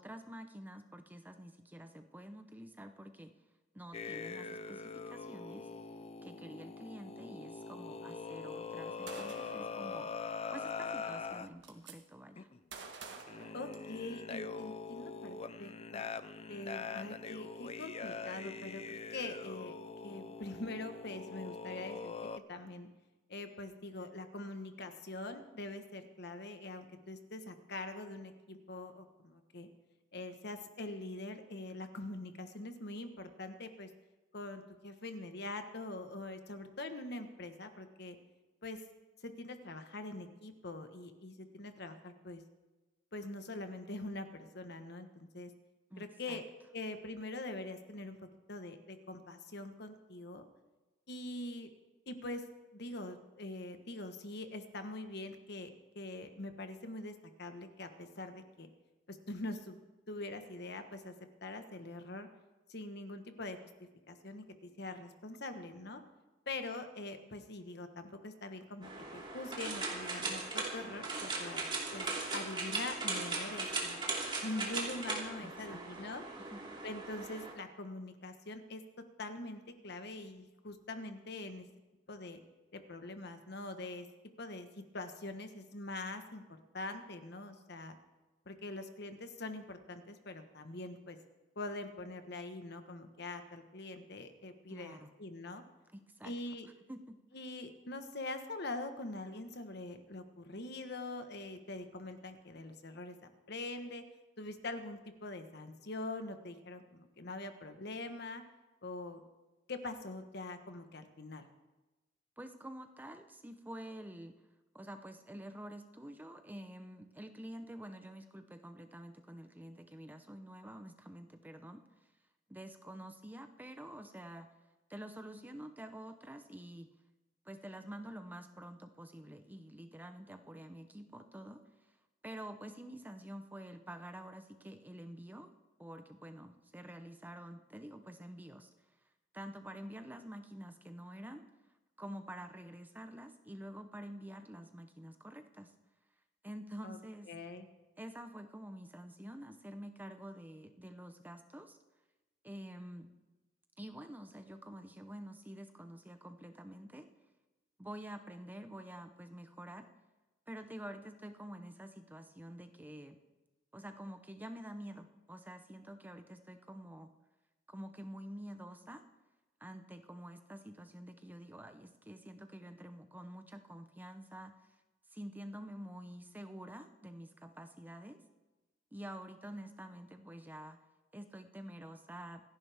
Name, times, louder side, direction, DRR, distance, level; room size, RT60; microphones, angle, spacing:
voice 1, 0.0-3.3 3.7-5.7 6.2-10.1 10.5-12.5 45.9-46.4 75.4-76.1 76.4-76.8 94.7-95.1 95.9-96.3 96.9-97.2 112.4-114.4 114.7-122.1 122.5-124.5 124.9-126.9 127.4-132.0 132.2-135.5 135.8-138.7 139.3-141.4 142.0-145.7 146.4-147.3 148.0-151.8 152.4-153.1 153.8-157.1 157.8-159.9 160.5-163.2 163.7-167.1 167.7-169.0 169.6-174.8 175.1-178.2 178.9-180.8 181.1-182.4, equal, 10° right, 7 dB, 0.8 m, -48 dB
sound 1, 3.9-11.5 12.4-12.6 13.3-22.4, left 5 dB, 35° left, 0.5 m, -43 dB
Gunshot gunfire, 9.1-9.7 10.9-11.0 11.2-11.9 12.7-14.2, right 4 dB, 65° right, 1.6 m, -49 dB
voice 2, 13.5-16.1 16.5-19.8 20.0-22.1 22.5-22.9 23.3-29.7 30.1-33.9 34.3-38.2 38.6-38.8 39.2-42.4 43.1-45.5 46.0-50.5 51.1-51.7 52.1-52.4 52.7-58.7 59.1-59.8 60.1-62.3 62.7-63.6 64.1-66.0 66.5-71.7 71.9-74.0 74.4-76.2 76.8-81.7 82.1-82.4 82.7-84.1 84.4-86.4 86.7-88.0 88.5-91.2 91.5-95.6 96.2-96.7 97.3-104.0 104.4-108.4 108.8-109.2 109.7-111.5 146.8-147.0 147.3-147.7, left 2 dB, 60° left, 7 dB, 1.3 m, -44 dB
sound 2, 68.8-77.5, right 3 dB, 25° right, 2.7 m, -39 dB
27.5 x 11.0 x 3.5 m, 1.1 s
head